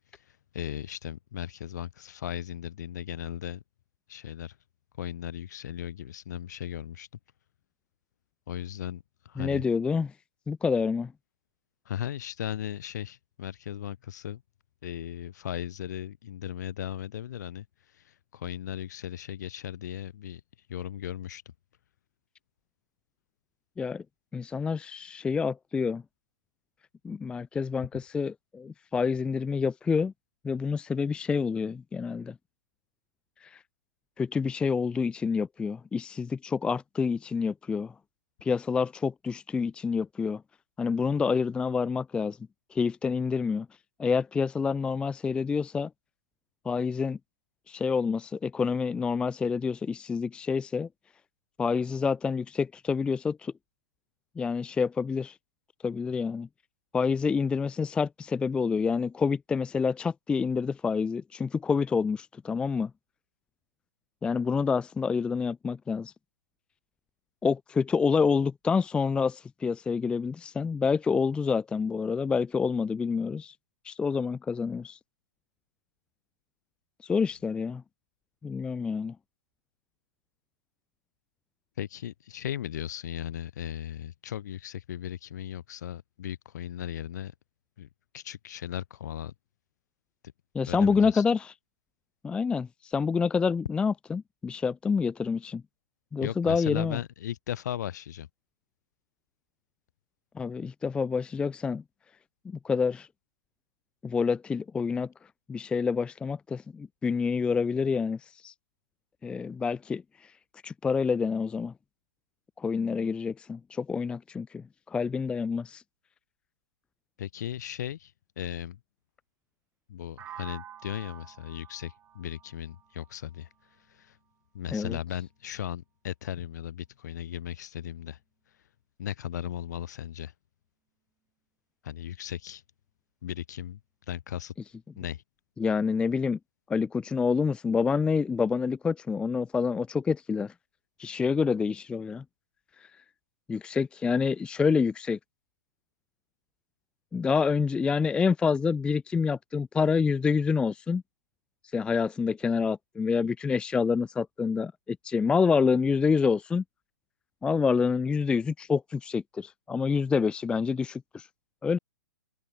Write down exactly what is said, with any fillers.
Ee, işte Merkez Bankası faiz indirdiğinde genelde şeyler, coinler yükseliyor gibisinden bir şey görmüştüm. O yüzden Ne hani diyordu? Bu kadar mı? haha, işte hani şey, Merkez Bankası ee, faizleri indirmeye devam edebilir, hani coinler yükselişe geçer diye bir yorum görmüştüm. Ya insanlar şeyi atlıyor. Merkez Bankası faiz indirimi yapıyor ve bunun sebebi şey oluyor genelde. Kötü bir şey olduğu için yapıyor. İşsizlik çok arttığı için yapıyor. Piyasalar çok düştüğü için yapıyor. Hani bunun da ayırdına varmak lazım. Keyiften indirmiyor. Eğer piyasalar normal seyrediyorsa faizin şey olması, ekonomi normal seyrediyorsa, işsizlik şeyse faizi zaten yüksek tutabiliyorsa tu- yani şey yapabilir, tutabilir yani. Faize indirmesinin sert bir sebebi oluyor. Yani Covid'de mesela çat diye indirdi faizi. Çünkü Covid olmuştu, tamam mı? Yani bunu da aslında ayırdığını yapmak lazım. O kötü olay olduktan sonra asıl piyasaya girebildiysen, belki oldu zaten bu arada, belki olmadı bilmiyoruz. İşte o zaman kazanıyorsun. Zor işler ya. Bilmiyorum yani. Peki şey mi diyorsun yani, ee, çok yüksek bir birikimin yoksa büyük coinler yerine küçük şeyler kovala, Ya öyle sen mi bugüne diyorsun? kadar aynen. Sen bugüne kadar ne yaptın? Bir şey yaptın mı yatırım için? Yok, Yoksa daha yeni mesela mi? ben ilk defa başlayacağım. Abi ilk defa başlayacaksan bu kadar volatil, oynak bir şeyle başlamak da bünyeyi yorabilir yani. Ee, belki küçük parayla dene o zaman. Coinlere gireceksen. Çok oynak çünkü. Kalbin dayanmaz. Peki şey, ee, bu hani diyor ya mesela yüksek birikimin yoksa diye. Mesela Evet. ben şu an Ethereum ya da Bitcoin'e girmek istediğimde ne kadarım olmalı sence? Hani yüksek birikimden kasıt ne? Yani ne bileyim, Ali Koç'un oğlu musun? Baban ne? Baban Ali Koç mu? Onu falan o çok etkiler. Kişiye göre değişir o ya. Yüksek yani şöyle yüksek. Daha önce yani en fazla birikim yaptığın para yüzde yüzün olsun. Sen hayatında kenara attığın veya bütün eşyalarını sattığında edeceğin mal varlığının yüzde yüz olsun. Mal varlığının yüzde yüzü çok yüksektir. Ama yüzde beşi bence düşüktür. Öyle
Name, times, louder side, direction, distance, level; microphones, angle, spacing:
voice 1, 0.5-3.6 4.1-4.5 5.0-7.1 8.5-9.6 11.8-14.4 14.8-17.7 18.0-20.4 20.7-21.4 81.8-87.3 87.8-87.9 88.1-89.3 90.7-91.2 96.2-98.3 117.2-118.8 119.9-123.5 123.9-124.2 124.5-128.2 129.0-130.3 131.8-132.6 133.2-133.8 134.1-134.5 135.0-135.2, left 11 dB, 55° left, 3.4 m, -37 dB
voice 2, 9.4-10.1 10.5-11.1 23.8-24.0 24.3-26.0 27.0-30.1 30.4-32.3 33.4-33.6 34.2-37.9 38.4-40.4 40.8-42.4 42.7-43.7 44.0-45.9 46.7-47.2 47.7-50.9 51.6-53.5 54.4-55.4 55.8-56.5 56.9-62.9 64.2-66.1 67.4-73.5 73.8-75.0 77.0-77.8 78.4-79.2 90.5-91.5 92.2-95.6 96.1-97.0 100.3-101.8 102.4-103.1 104.0-105.1 105.5-108.5 109.2-110.3 110.6-111.7 112.6-115.8 124.7-125.0 135.6-136.4 136.7-140.5 141.0-142.2 142.8-142.9 143.5-145.2 147.1-151.0 151.7-156.6 157.4-161.3 161.6-161.8, left 5 dB, 10° left, 0.5 m, -27 dB
sound 1, 120.2-124.1, right 10 dB, 20° right, 1.4 m, -48 dB
figure-of-eight pair, 125°, 11 cm